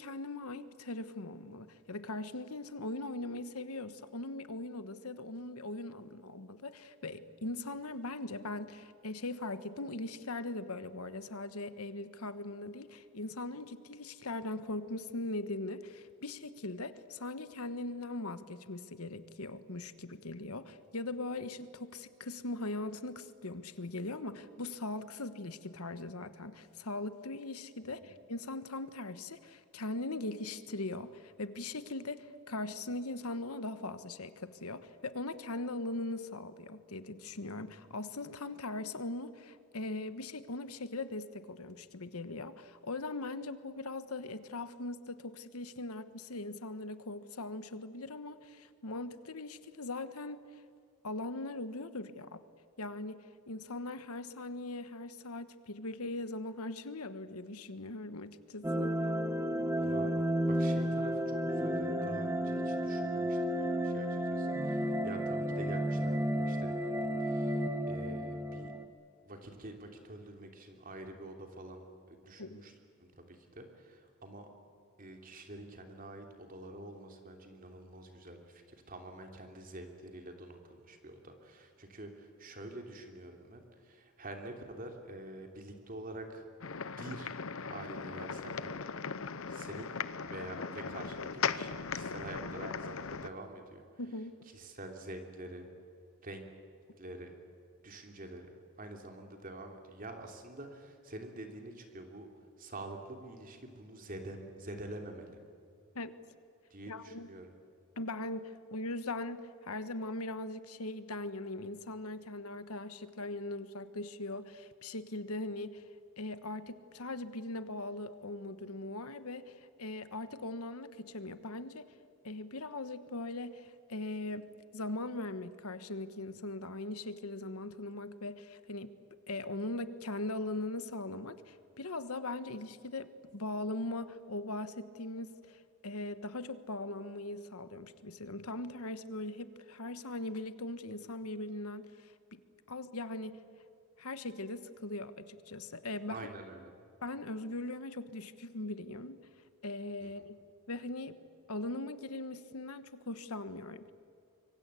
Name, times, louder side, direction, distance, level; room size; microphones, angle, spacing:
voice 1, 0.0-50.4 51.0-52.4 52.8-59.1 72.4-72.6 94.0-94.3 105.9-106.2 106.9-107.3 108.0-115.8 116.2-121.9 122.2-128.9 129.3-142.4 142.7-143.4 144.0-146.2 147.0-149.2 149.6-150.4 150.7-151.2 151.5-153.9, left 2 dB, 90° left, 1.3 m, -40 dB
sound 1, 58.6-68.8, equal, 10° right, 1.2 m, -32 dB
voice 2, 59.8-68.7 69.2-72.7 73.0-74.5 75.0-86.4 87.0-87.4 87.6-88.8 89.5-89.9 90.2-93.8 94.5-95.7 96.2-96.5 97.0-97.4 97.8-102.3 102.6-105.4 106.7-107.5 146.1-146.7 150.0-150.1, right 1 dB, 40° right, 3.1 m, -47 dB
sound 2, 86.6-93.3, left 5 dB, 70° left, 0.8 m, -38 dB
25.5 x 23.5 x 8.3 m
head